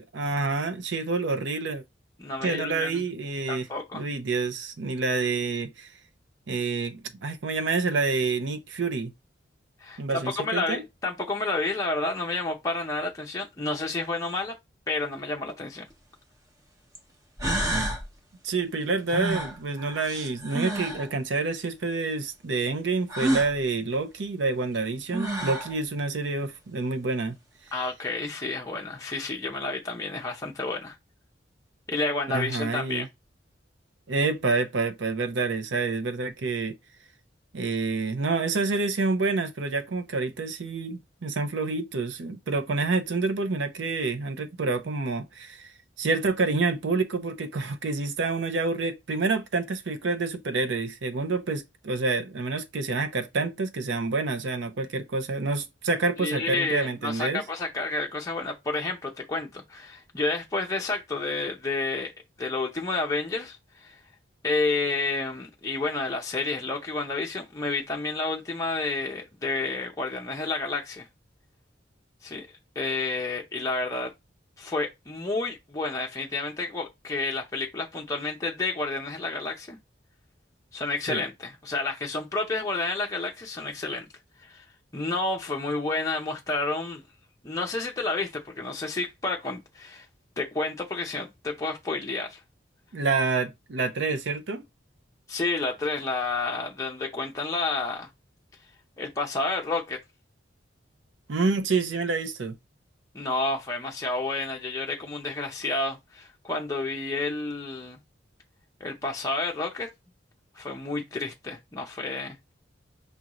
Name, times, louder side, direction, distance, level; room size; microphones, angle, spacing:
voice 1, 0.0-1.8 2.4-3.7 3.9-5.9 6.5-9.1 10.0-10.8 18.4-27.4 32.3-33.1 34.1-36.8 37.5-45.7 46.0-57.4 81.1-81.2 92.9-94.6 101.3-102.5, right 3 dB, 85° right, 0.6 m, -28 dB
voice 2, 2.2-3.0 3.5-4.0 9.8-14.6 14.9-15.9 27.7-31.0 31.9-33.1 56.2-62.1 62.4-64.0 64.4-71.1 72.2-74.1 74.6-79.8 80.7-84.1 84.4-84.6 84.9-87.0 87.4-90.1 90.4-92.4 95.3-98.1 99.0-100.0 103.1-108.0 108.8-109.9 110.5-112.4, left 3 dB, 15° left, 0.5 m, -30 dB
sound 1, 15.9-16.0 17.0-17.1 17.4-18.0 19.1-21.1 23.1-23.5 24.8-24.9 25.1-25.7, right 1 dB, 20° right, 0.8 m, -29 dB
5.3 x 2.5 x 2.9 m
head